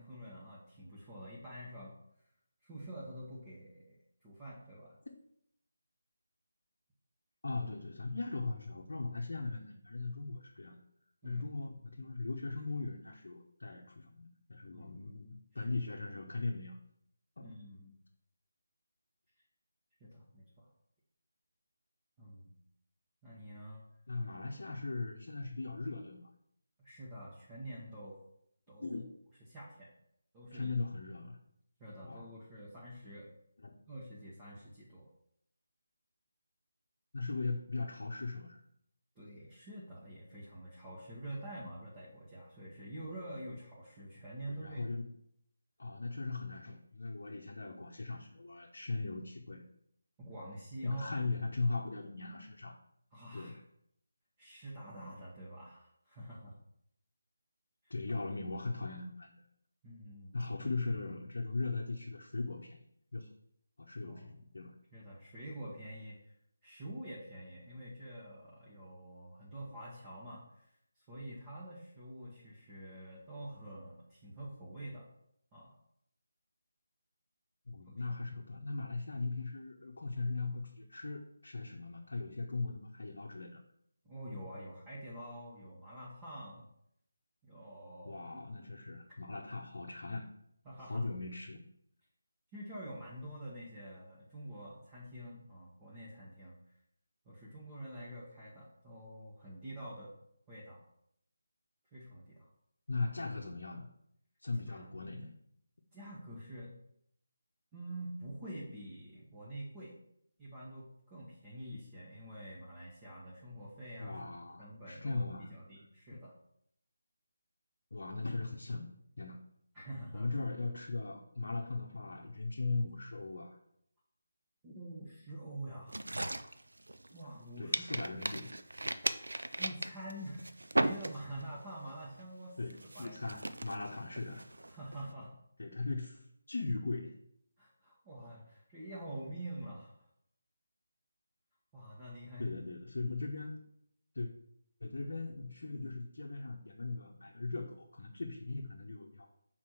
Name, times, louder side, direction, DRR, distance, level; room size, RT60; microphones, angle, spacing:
voice 1, 0.0-2.0 2.6-5.0 11.2-11.4 14.7-15.0 15.5-15.7 17.4-18.0 20.0-20.7 22.2-22.6 23.2-23.8 26.8-28.2 28.7-29.0 29.5-29.9 30.3-30.8 31.8-33.3 33.9-35.1 39.1-44.8 50.2-51.2 53.1-53.6 54.4-56.5 57.8-57.9 59.8-60.4 64.0-64.3 64.9-66.3 66.6-75.0 75.5-75.8 77.8-78.1 84.0-86.6 87.4-88.4 90.6-91.1 92.5-96.6 97.2-100.1 100.5-100.8 101.9-102.5 104.7-104.9 105.9-106.8 107.7-109.9 110.4-114.2 114.6-116.3 119.7-120.3 124.6-126.0 127.1-128.1 129.6-130.5 130.8-132.6 132.9-133.4 134.7-135.3 137.6-140.0 141.7-142.5, right 1 dB, 20° right, -8 dB, 1.5 m, -47 dB
voice 2, 7.4-10.8 11.2-16.8 17.4-17.5 24.1-26.2 28.8-29.1 30.5-31.4 32.0-32.3 33.6-33.8 37.1-38.6 44.5-45.1 45.8-49.6 50.8-52.8 53.3-53.6 57.9-59.4 60.3-62.8 63.1-63.3 63.8-64.7 77.7-83.6 88.0-90.3 90.9-91.6 102.9-103.9 104.4-105.4 114.0-115.5 117.9-118.9 119.2-119.4 120.1-123.6 127.6-128.5 132.6-134.5 135.6-137.2 142.4-143.6 144.1-144.3 144.8-149.3, left 3 dB, 65° left, -1 dB, 0.9 m, -39 dB
sound 1, 125.9-127.4 127.7-131.5 131.9-132.2 132.7-135.0, right 1 dB, 85° right, 0.4 m, -36 dB
6.0 x 4.4 x 4.5 m, 0.72 s
figure-of-eight pair, 160°, 0 cm